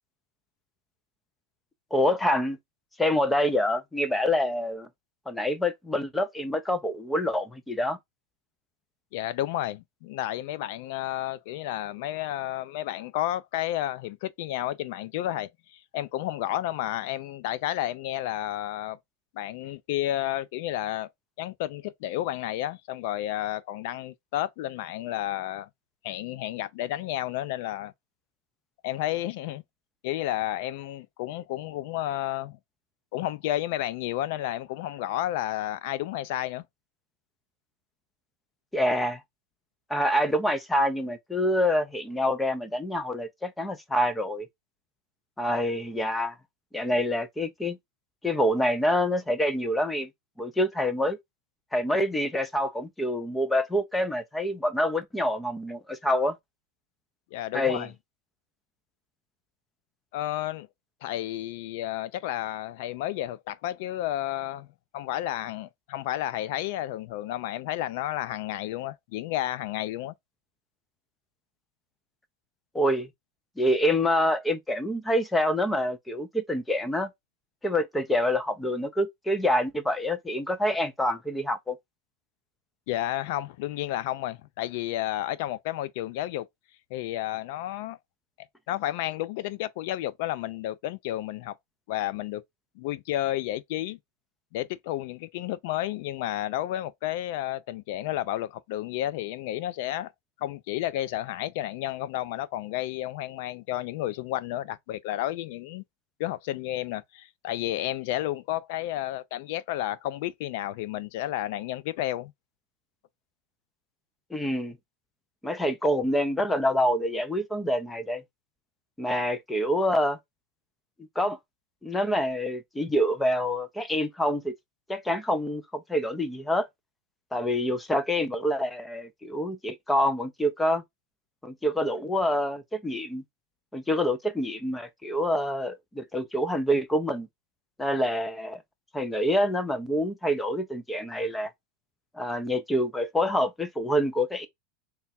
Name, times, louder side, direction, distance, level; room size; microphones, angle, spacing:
voice 1, 1.9-2.6 3.0-4.9 5.3-8.0 38.7-39.2 39.9-44.5 45.4-46.4 46.7-47.8 48.2-50.1 50.4-51.2 51.7-56.4 57.5-57.9 72.7-73.1 73.6-77.1 77.6-81.8 114.3-114.8 115.4-118.2 119.0-120.2 121.2-121.4 121.8-124.5 124.9-126.7 127.3-130.8 131.4-133.2 133.7-137.3 137.8-138.6 138.9-141.5 142.1-144.5, left 1 dB, 5° left, 0.5 m, -26 dB
voice 2, 9.1-19.0 19.3-21.1 21.4-25.7 26.0-27.9 28.8-29.6 30.0-32.6 33.1-36.6 57.3-57.9 60.1-60.7 61.0-64.7 64.9-70.1 82.9-86.5 86.9-88.0 88.7-91.5 91.9-92.4 92.8-94.0 94.5-100.1 100.4-105.8 106.2-112.3, left 14 dB, 60° left, 0.4 m, -31 dB
3.4 x 2.3 x 4.1 m
supercardioid pair, 150°, 0 cm